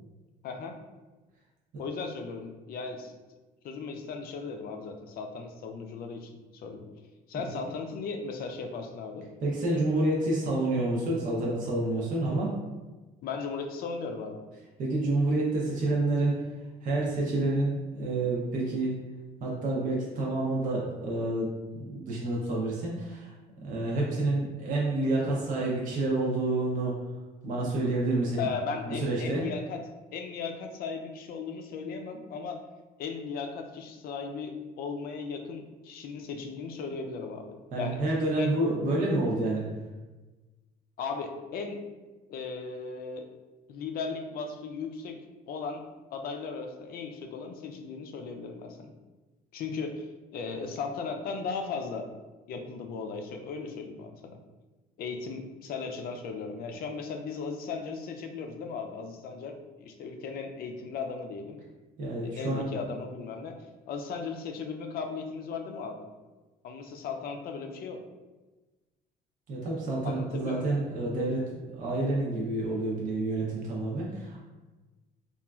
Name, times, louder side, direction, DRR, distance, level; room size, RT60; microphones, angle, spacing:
voice 1, 1.8-3.1 3.6-6.9 7.3-9.2 9.7-10.1 13.2-14.4 28.4-29.8 30.1-32.6 33.0-38.0 38.4-38.5 41.0-41.8 42.3-43.3 43.7-45.2 45.5-45.8 46.1-48.9 49.5-52.1 52.5-54.3 55.0-61.6 62.2-63.6 63.9-66.1 66.6-68.0 70.0-70.7, left 5 dB, 65° left, 4 dB, 0.4 m, -37 dB
voice 2, 9.4-12.5 14.8-16.4 16.8-18.9 19.4-26.9 27.4-28.5 28.9-29.4 37.7-39.6 62.0-62.8 69.5-74.4, right 2 dB, 50° right, -4 dB, 0.6 m, -28 dB
3.0 x 2.4 x 2.3 m, 1.2 s
cardioid pair, 110°, 17 cm